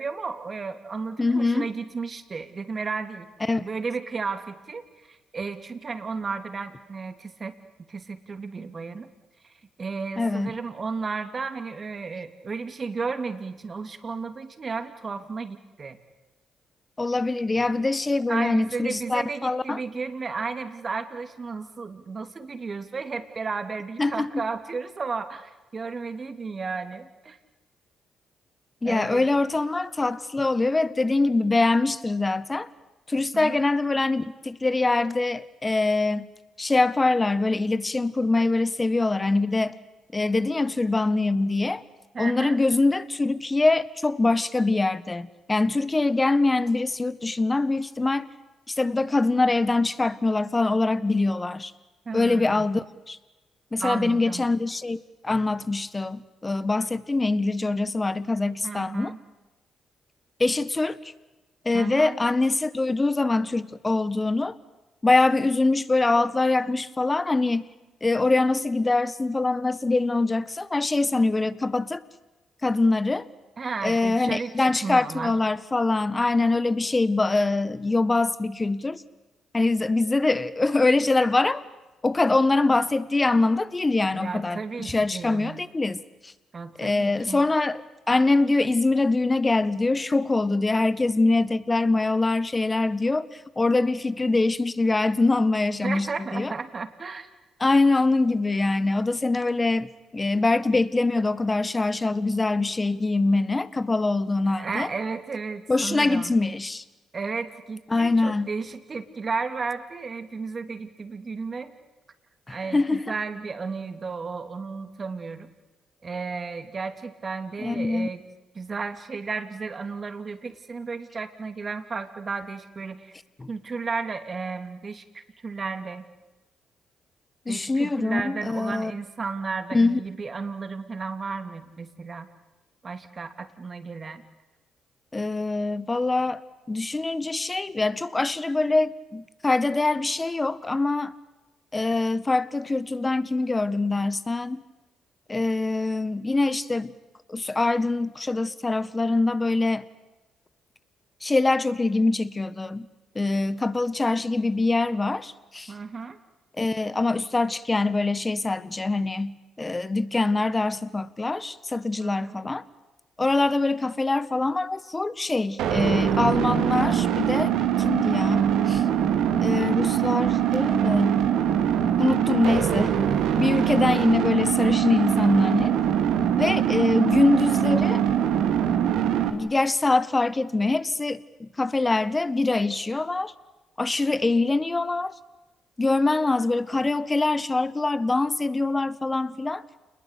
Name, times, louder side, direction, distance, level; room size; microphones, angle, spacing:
voice 1, 0.0-3.3 3.6-7.5 7.9-9.1 9.8-16.0 18.3-27.4 28.8-29.3 33.3-33.6 42.1-42.6 52.0-52.7 53.8-54.4 58.6-59.2 61.7-62.2 73.6-75.3 84.1-85.6 86.5-87.4 95.8-97.3 104.5-106.3 107.1-111.7 112.5-115.5 116.0-118.2 118.5-123.1 123.5-126.1 127.5-132.3 132.8-134.2 155.7-156.2 162.0-162.4, right 4 dB, 45° right, 3.2 m, -33 dB
voice 2, 1.2-1.7 3.5-3.7 10.2-10.6 17.0-19.8 24.0-24.4 28.8-32.7 33.1-36.3 36.6-39.7 40.1-41.8 42.2-48.3 48.7-51.7 52.1-53.2 53.7-55.0 55.2-59.2 60.4-61.0 61.7-64.6 65.0-67.6 68.0-72.0 72.6-73.3 73.8-79.0 79.5-81.6 82.0-86.3 86.8-96.5 97.6-104.9 105.7-106.8 107.9-108.5 112.5-113.1 117.6-118.1 123.4-123.5 127.5-128.9 129.7-130.0 135.1-136.4 136.7-141.2 141.7-144.6 145.3-146.9 147.3-149.8 151.2-152.9 153.2-155.7 156.6-162.6 163.2-168.8 169.4-171.2 172.0-172.9 173.4-175.7 176.4-178.0 179.3-183.3 183.8-185.1 185.8-189.6, left 3 dB, 25° left, 1.7 m, -24 dB
sound 1, 165.6-179.3, right 9 dB, 80° right, 2.5 m, -23 dB
29.0 x 21.0 x 8.6 m
supercardioid pair, 55°, 0 cm